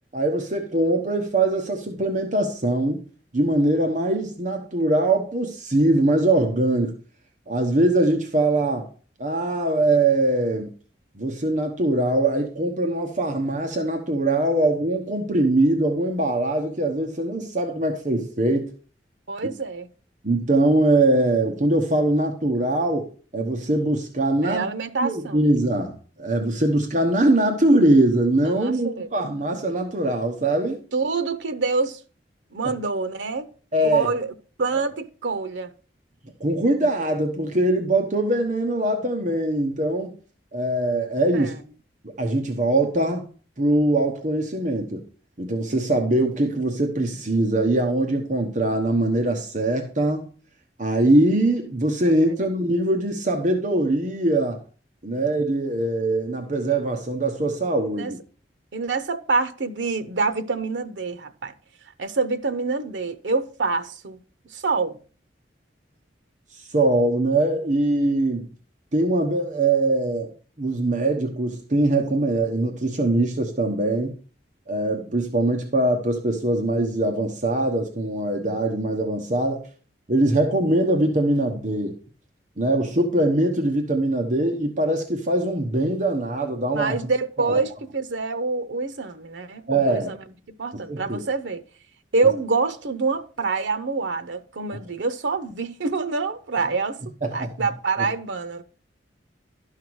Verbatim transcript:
Aí você compra e faz essa suplementação de maneira mais natural possível, mais orgânica. Às vezes a gente fala, ah, é, você é natural, aí compra numa farmácia natural algum comprimido, alguma embalagem que às vezes você não sabe como é que foi feito. Pois é. Então, é, quando eu falo natural, é você buscar É na alimentação. natureza, é você buscar na natureza, Na não natureza. farmácia natural, sabe? Tudo que Deus mandou, né? É, Colhe, planta e colha. com cuidado, porque ele botou veneno lá também. Então, é, é isso. É. A gente volta para o autoconhecimento. Então, você saber o que que você precisa e aonde encontrar na maneira certa, aí você entra no nível de sabedoria, né, de, eh, na preservação da sua saúde. Nessa, e nessa parte de, da vitamina D, rapaz. Essa vitamina D eu faço sol. Sol, né? E tem uma, eh, os médicos têm recomendado, nutricionistas também, principalmente para as pessoas mais avançadas, com a idade mais avançada, eles recomendam a vitamina D, né? O suplemento de vitamina D e parece que faz um bem danado, dá uma. Mas depois que fizer o, o exame, né? Porque o É, exame é muito com importante, para certeza. você ver. Eu gosto de uma praia amuada, como eu digo, eu só vivo numa praia, é o sotaque da paraibana.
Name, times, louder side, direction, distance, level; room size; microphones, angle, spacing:
voice 1, 0.1-3.0 3.3-6.9 7.5-8.9 9.2-10.7 11.2-18.7 20.2-23.1 23.3-24.6 25.0-30.8 33.7-34.1 36.4-40.1 40.5-41.5 42.2-43.3 43.6-45.0 45.4-50.3 50.8-54.6 55.0-58.2 66.6-68.5 68.9-70.3 70.6-74.1 74.7-79.6 80.1-81.9 82.6-87.0 87.4-87.6 89.7-90.1 90.7-91.2 97.2-97.5, right 2 dB, 45° right, 1.1 m, -22 dB
voice 2, 19.3-19.9 24.4-25.4 28.4-29.3 30.9-32.0 32.5-33.5 33.8-34.3 34.6-35.7 41.3-41.6 58.0-58.1 58.7-61.5 62.0-64.2 64.5-65.0 86.7-90.2 90.6-91.6 92.1-97.0 97.3-98.6, right 4 dB, 90° right, 0.8 m, -26 dB
12.0 x 5.8 x 4.7 m
head